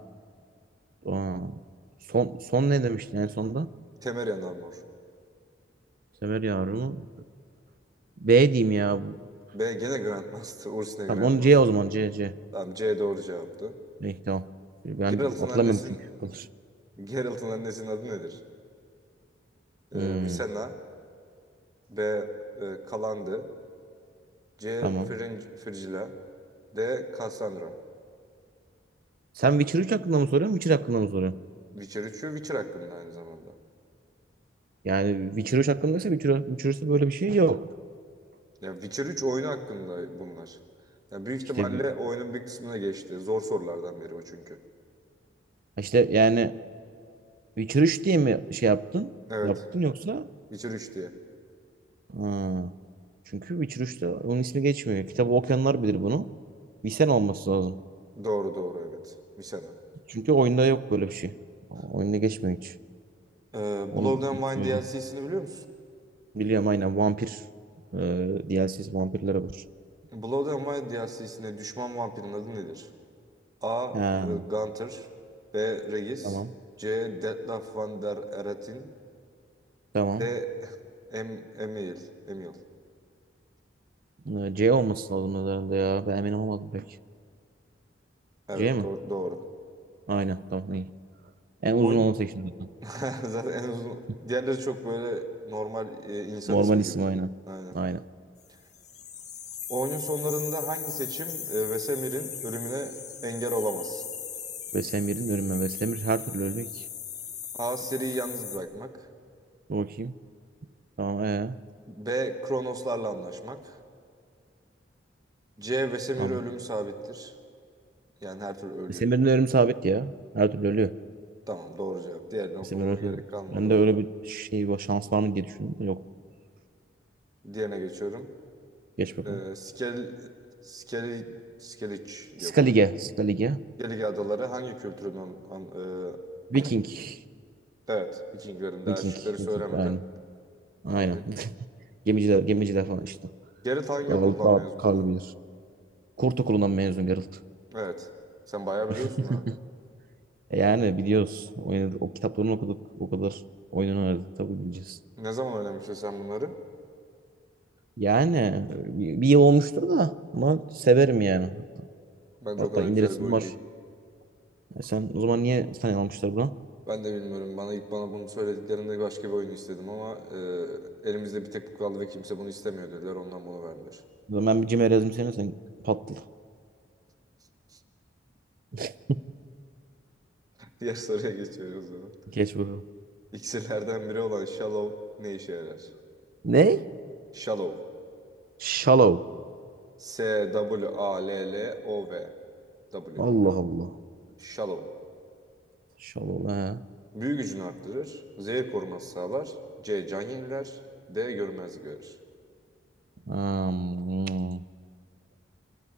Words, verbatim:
Aa, son, son ne demiştin en sonda? Temer yanar mor. Sever yavrumu. B diyeyim ya. B gene Grandmaster. Orijinal Tamam onu C o zaman C C. Tamam C doğru cevaptı. İyi tamam. Ben hatırlamıyorum çünkü. Geralt'ın annesinin adı nedir? Hmm. Visena. B. E, Kalandı. C. Tamam. Frigila. D. Cassandra. Sen Witcher üç hakkında mı soruyorsun? Witcher hakkında mı soruyorsun? Witcher üç ve Witcher hakkında aynı zamanda. Yani Witcher üç hakkındaysa Witcher, Witcher üç'te böyle bir şey yok. Ya Witcher üç oyunu hakkında bunlar. Yani büyük ihtimalle işte, oyunun bir kısmına geçti. Zor sorulardan biri o çünkü. İşte yani Witcher üç diye mi şey yaptın? Evet. Yaptın yoksa? Witcher üç diye. Ha. Çünkü Witcher üç'te onun ismi geçmiyor. Kitabı okuyanlar bilir bunu. Visena olması lazım. Doğru doğru evet. Visena. Çünkü oyunda yok böyle bir şey. Oyunda geçmiyor hiç. Ee, Blood and Wine D L C'sini biliyor musun? Biliyorum aynen. Vampir e, D L C'si vampirlere var. Blood and Wine D L C'sine düşman vampirin adı nedir? A. He. Gunter. B. Regis. Tamam. C. Detlef van der Eratin. Tamam. D. Em Emil. Emil. C olması lazım herhalde ya. Ben emin olmadım pek. Evet, C mi? Doğru, doğru. Aynen tamam iyi. En uzun onu seçtim zaten. Zaten en uzun. Diğerleri çok böyle normal e, insan Normal isim aynen. Aynen. Aynen. Oyunun sonlarında hangi seçim e, Vesemir'in ölümüne engel olamaz? Vesemir'in ölümüne. Vesemir her türlü ölecek. A. Seriyi yalnız bırakmak. Bakayım. Tamam ee. B. Kronoslarla anlaşmak. C. Vesemir'in tamam. ölümü sabittir. Yani her türlü ölüyor. Vesemir'in ölümü sabit ya. Her türlü ölüyor. Tamam doğru cevap. Diğerine okumaya gerek kalmadı. Ben de öyle bir şey şans var mı diye düşündüm. Yok. Diğerine geçiyorum. Geç bakalım. Ee, Skel... Skeli... Skelic. Skellige. Skellige. Skellige adaları hangi kültürün an, an, e... Viking. Evet. Vikinglerin. Daha şıkları söylemeden. Aynen. Aynen. gemiciler, gemiciler falan işte. Geralt hangi okuldan mezun? Karlı bilir. Kurt okulundan mezun Geralt. Evet. Sen bayağı biliyorsun ha. Yani biliyoruz. Oynadık, o kitaplarını okuduk. O kadar oyununu oynadık. Tabii bileceğiz. Ne zaman oynamıştın sen bunları? Yani bir yıl olmuştur da ama severim yani. Ben de hatta indiresim var. E sen o zaman niye sen almışlar buna? Ben de bilmiyorum. Bana ilk bana bunu söylediklerinde başka bir oyun istedim ama e, elimizde bir tek bu kaldı ve kimse bunu istemiyor dediler. Ondan bunu verdiler. O zaman ben bir cimer yazdım seni, sen patlı. Diğer soruya geçiyoruz o zaman. Geç bakalım. İksirlerden biri olan Shallow ne işe yarar? Ne? Shallow. Shallow. S W A L L O V. W. Allah Allah. Shallow. Shallow he. Büyü gücünü arttırır. Zehir koruması sağlar. C. Can yeniler. D. Görünmezlik verir. Hmm.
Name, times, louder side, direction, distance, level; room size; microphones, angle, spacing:
voice 1, 1.0-1.5 2.1-3.7 6.2-7.1 8.2-9.2 11.1-12.4 14.0-14.5 14.8-15.8 16.2-16.5 19.9-20.4 24.8-25.1 29.4-31.4 34.8-37.6 41.6-41.8 45.8-46.5 47.6-49.1 49.4-50.3 52.1-52.7 53.3-56.3 56.8-57.8 60.1-61.3 61.7-62.7 63.9-64.2 64.6-64.8 66.3-67.4 67.9-69.5 73.9-74.4 76.2-76.5 79.9-80.2 84.3-86.8 88.6-88.9 90.1-90.9 91.6-92.7 96.5-97.3 97.7-98.1 104.7-106.7 109.7-110.1 111.0-111.6 116.2-116.4 119.0-121.0 122.7-123.2 123.5-126.0 129.0-129.4 132.4-133.6 136.5-137.1 138.9-140.0 140.8-141.5 142.1-143.2 144.1-145.3 146.2-147.3 148.9-149.0 149.3-149.5 150.5-153.4 153.7-155.0 158.0-161.6 162.6-163.5 164.7-166.5 174.3-175.6 175.8-176.2 178.7-179.2 182.3-182.8 186.4-186.8 188.6-189.2 193.2-193.9 196.0-196.8 203.3-204.6, right 4 dB, 50° right, 0.5 m, -25 dB
voice 2, 4.0-4.8 9.5-11.5 12.5-13.7 15.0-16.0 17.0-18.4 19.9-20.7 21.9-23.5 24.6-26.1 26.7-27.7 31.7-33.5 38.6-40.6 41.1-44.6 49.3-49.5 50.5-51.1 58.1-59.0 59.4-59.7 63.5-65.6 70.1-72.9 73.6-75.1 75.5-76.4 76.8-78.9 80.2-80.7 81.1-82.6 88.5-89.4 91.8-92.1 92.8-97.0 97.5-97.7 99.7-103.0 103.2-104.0 107.5-108.9 111.9-113.8 115.6-117.3 118.2-119.1 121.5-123.8 127.4-128.3 129.2-130.3 130.6-132.7 133.8-136.2 136.5-136.7 137.9-140.0 141.0-141.2 143.6-144.7 147.7-148.1 148.5-149.4 155.2-156.5 162.4-163.5 166.9-174.0 180.6-182.1 183.3-185.9 187.3-187.8 190.0-192.3 192.9-193.2 194.4-194.8 197.1-199.5 199.8-200.8 201.1-202.1, right 1 dB, 20° right, 1.4 m, -33 dB
sound 1, 98.7-108.6, left 9 dB, 40° left, 1.8 m, -38 dB
26.5 x 15.0 x 9.7 m
head